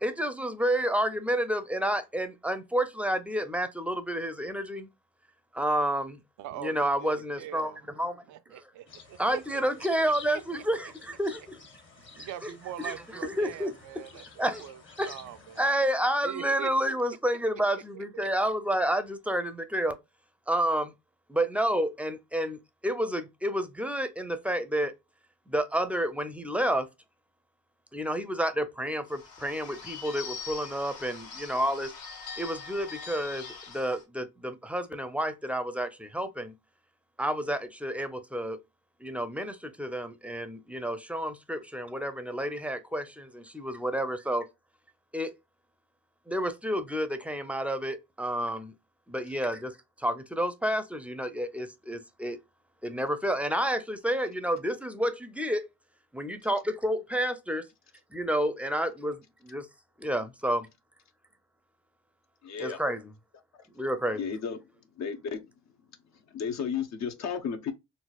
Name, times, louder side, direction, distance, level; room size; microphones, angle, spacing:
voice 1, 0.0-4.9 5.5-6.2 6.6-8.2 9.2-11.6 12.2-12.5 12.8-12.9 13.4-13.7 14.4-14.6 15.0-15.1 15.6-20.0 20.5-20.9 21.3-24.9 25.5-26.9 27.9-31.9 32.4-36.5 37.2-38.6 39.0-44.5 45.1-45.3 46.3-48.7 49.1-52.4 52.8-55.7 56.1-57.7 58.1-59.7 60.0-60.7 62.6-63.0 63.8-64.2, equal, 5° right, 0.5 m, -30 dB
voice 2, 6.4-7.9 8.3-10.6 12.1-14.8 15.1-15.8 16.2-16.7 17.1-17.2 17.7-18.3, right 11 dB, 75° right, 0.5 m, -43 dB
sound 1, 8.9-15.7, left 4 dB, 40° left, 1.1 m, -51 dB
Bird / Bell, 29.1-34.0, left 5 dB, 80° left, 1.7 m, -43 dB
voice 3, 62.4-62.8 64.1-64.6 65.0-65.4 66.1-67.7, left 6 dB, 65° left, 0.8 m, -33 dB
4.1 x 2.3 x 2.3 m
cardioid pair, 90°, 30 cm